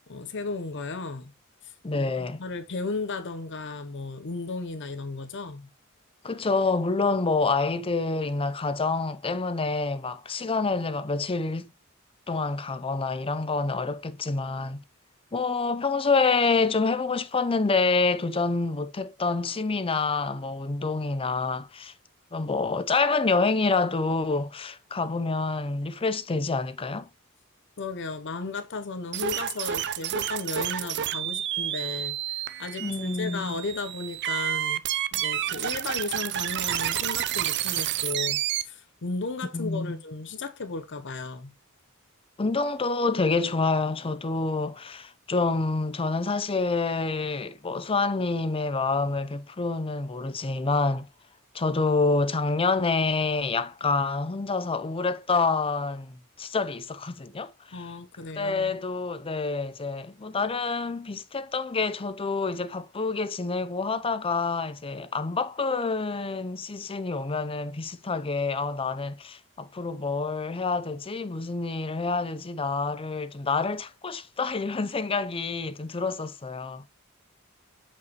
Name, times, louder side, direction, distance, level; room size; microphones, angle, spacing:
voice 1, 0.1-1.3 1.6-5.7 27.8-32.2 32.6-34.8 35.1-41.5 57.7-58.7, left 3 dB, 60° left, 0.8 m, -35 dB
voice 2, 1.8-2.4 6.2-11.7 12.3-14.8 15.3-21.9 22.3-27.1 32.8-33.6 39.5-40.0 42.4-51.1 51.5-57.9 58.4-76.9, left 3 dB, 25° left, 0.6 m, -27 dB
sound 1, 29.1-38.6, right 11 dB, 55° right, 0.5 m, -30 dB
7.2 x 5.5 x 3.0 m
head